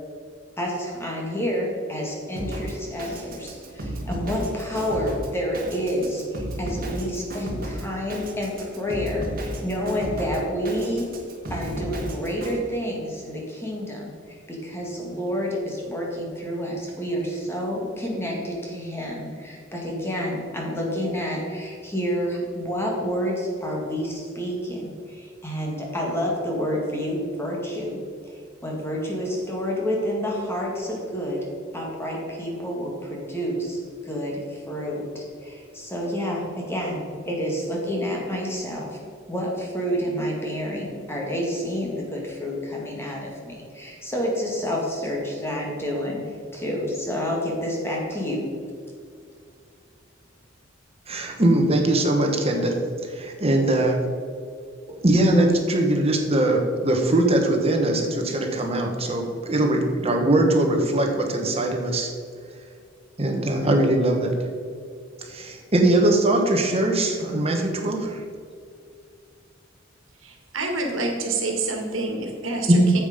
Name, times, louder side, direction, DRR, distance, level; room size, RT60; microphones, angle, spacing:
voice 1, 0.6-11.1 11.5-28.0 28.2-31.4 31.7-39.0 39.3-48.5, equal, 15° left, -2 dB, 2.0 m, -29 dB
Drum kit, 2.4-12.6, right 1 dB, 45° right, 1.6 m, -34 dB
voice 2, 51.1-52.7 53.1-54.0 54.9-62.1 63.2-64.3 65.2-68.2 72.7-72.8, right 1 dB, 30° right, 2 dB, 1.4 m, -21 dB
voice 3, 70.2-73.0, right 3 dB, 80° right, 3 dB, 1.7 m, -27 dB
9.3 x 7.5 x 5.2 m, 2.2 s
head